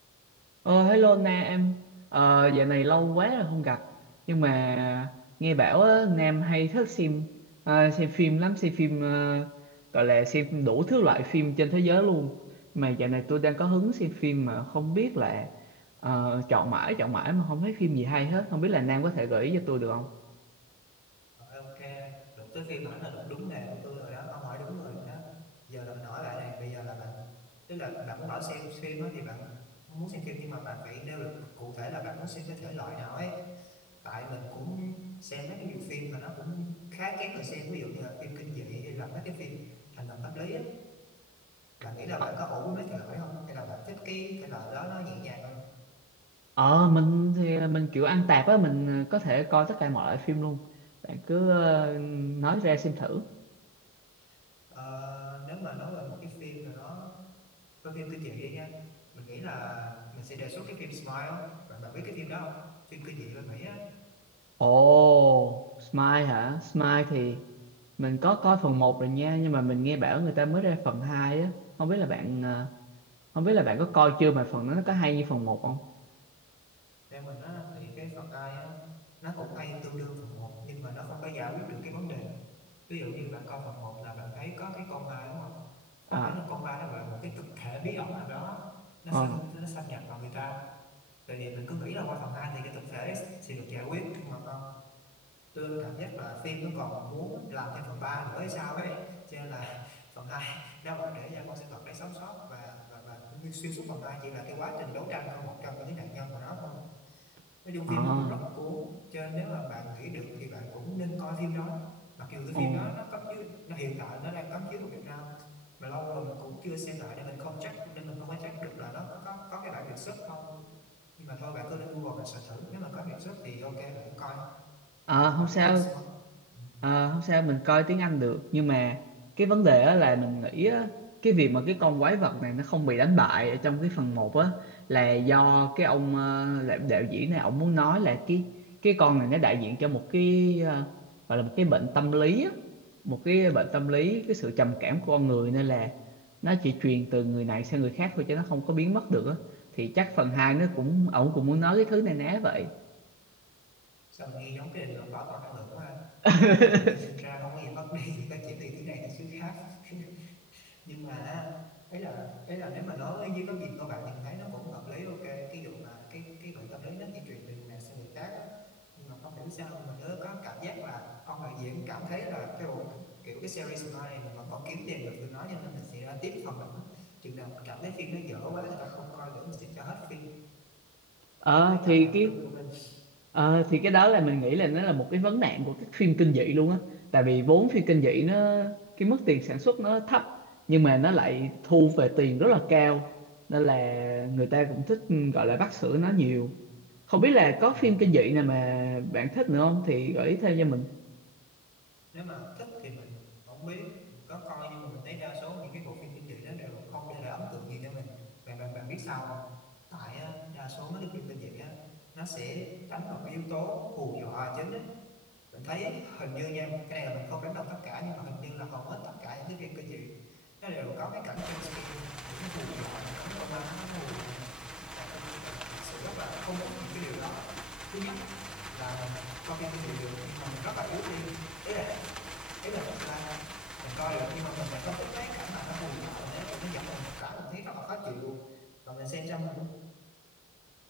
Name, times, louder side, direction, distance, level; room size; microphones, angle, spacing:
voice 1, 0.6-1.8 2.1-3.8 4.3-5.1 5.4-7.3 7.7-9.5 9.9-12.3 12.7-15.5 16.0-20.1 46.6-50.6 51.1-53.3 64.6-65.6 65.9-67.4 68.0-71.5 71.8-72.7 73.3-75.8 86.1-86.3 89.1-89.4 107.9-108.4 112.5-112.9 125.1-125.9 126.8-129.0 129.4-130.9 131.2-134.6 134.9-138.5 138.8-140.9 141.3-142.6 143.0-145.9 146.4-149.4 149.8-152.7 156.2-157.0 181.5-182.3 183.3-186.8 187.1-190.3 190.7-193.0 193.5-196.5 197.1-200.9, right 3 dB, 45° right, 0.8 m, -24 dB
voice 2, 21.4-25.2 25.7-27.2 27.7-29.5 29.9-39.6 39.9-40.7 41.8-45.6 54.3-54.4 54.7-57.1 57.8-58.7 59.1-61.4 61.7-62.5 62.9-63.8 77.1-78.8 79.2-82.3 82.9-85.5 86.1-88.6 89.0-90.6 91.3-94.7 95.5-99.0 99.3-106.8 107.1-107.4 107.6-108.8 109.1-111.8 112.2-115.3 115.8-120.7 121.2-124.4 125.2-126.0 126.6-126.7 154.1-156.0 156.4-161.5 161.9-168.5 169.0-180.3 181.7-183.0 197.8-197.9 202.1-203.2 203.5-208.1 208.5-209.4 209.9-211.7 212.1-214.9 215.5-224.5 224.9-227.4 227.9-228.2 228.7-229.2 229.4-231.3 231.6-232.0 232.6-233.3 233.8-238.4 238.9-239.7, left 1 dB, 45° left, 5.7 m, -40 dB
sound 1, 221.4-237.2, right 1 dB, 5° right, 1.2 m, -43 dB
25.0 x 24.5 x 5.4 m
head